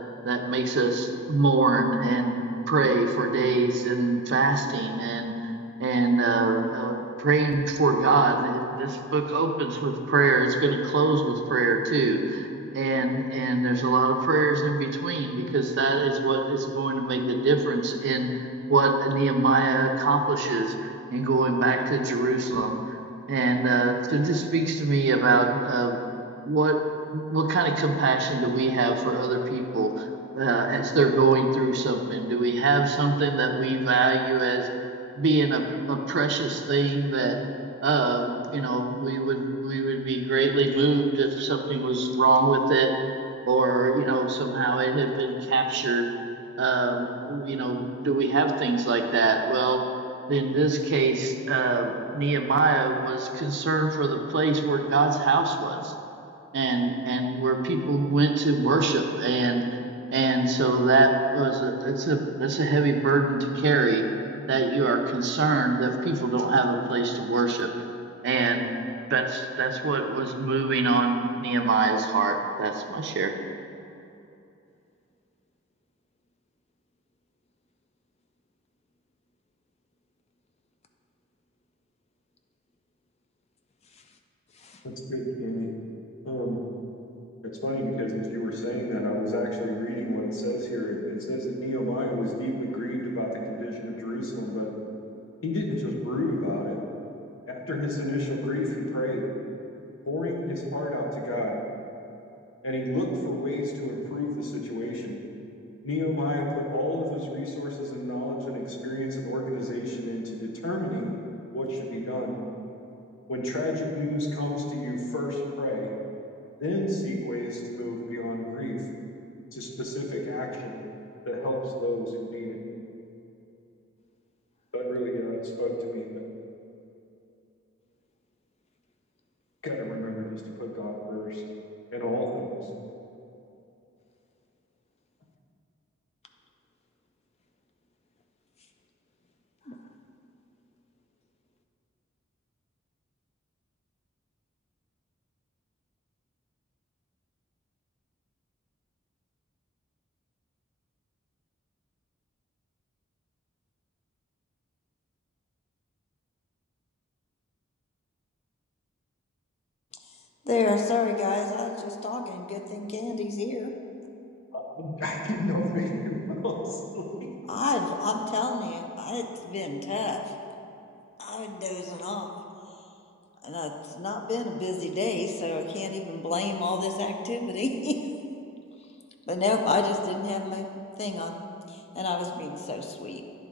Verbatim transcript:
that makes us mourn and pray for days and fasting and and uh, uh, praying for God. This book opens with prayer. It's going to close with prayer too, and and there's a lot of prayers in between, because that is what is going to make a difference in what Nehemiah accomplishes in going back to Jerusalem. And uh, so it just speaks to me about uh, what what kind of compassion do we have for other people uh, as they're going through something? Do we have something that we value as being a, a precious thing that uh, you know we would we would be greatly moved if something was wrong with it, or you know somehow it had been captured? Uh, you know, do we have things like that? Well, in this case, uh, Nehemiah was concerned for the place where God's house was, and and where people went to worship, and and so that was a that's a that's a heavy burden to carry, that you are concerned that people don't have a place to worship. And that's that's what was moving on Nehemiah's heart. That's my share. That's good, Kenny. Um, it's funny because as you were saying that, I was actually reading what it says here. It says that Nehemiah was deeply grieved about the condition of Jerusalem, but he didn't just brood about it. After his initial grief, he prayed, pouring his heart out to God, and he looked for ways to improve the situation. Nehemiah put all of his resources and knowledge and experience and organization into determining what should be done. When tragic news comes to you, first pray, then seek ways to move beyond grief to specific action that helps those who need it. That really uh, spoke to me, but gotta remember just to put God first in all things. There, sorry guys, I was just talking. Good thing Candy's here. I didn't know maybe you fell asleep. I've, I'm telling you, it's been tough. I've been dozing off. And it's not been a busy day, so I can't even blame all this activity. But nope, I just didn't have my thing on. And I was being so sweet.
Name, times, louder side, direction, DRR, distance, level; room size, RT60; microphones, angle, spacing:
voice 1, 0.2-5.5 5.8-12.5 12.7-23.0 23.3-26.0 26.5-26.8 27.1-30.1 30.3-34.7 35.1-37.4 37.8-42.9 43.5-46.1 46.6-49.8 50.3-55.9 56.5-59.7 60.1-64.1 64.5-67.7 68.2-68.7 69.1-73.3, right 3 dB, 60° right, 5 dB, 0.5 m, -24 dB
voice 2, 84.8-85.7 86.2-86.6 87.6-94.7 95.4-96.8 97.5-99.3 100.0-101.6 102.6-105.2 105.8-111.1 111.5-112.4 113.3-115.9 116.6-118.8 119.5-120.8 121.2-122.6 124.7-126.2 129.6-131.4 131.9-132.6 164.5-167.0, left 1 dB, 75° left, 1 dB, 0.9 m, -30 dB
voice 3, 160.5-163.7 167.5-170.2 171.2-172.3 173.4-178.0 179.3-180.7 181.0-181.4 181.7-183.2, left 3 dB, 30° left, 5 dB, 0.4 m, -29 dB
9.9 x 3.9 x 3.6 m, 2.7 s
head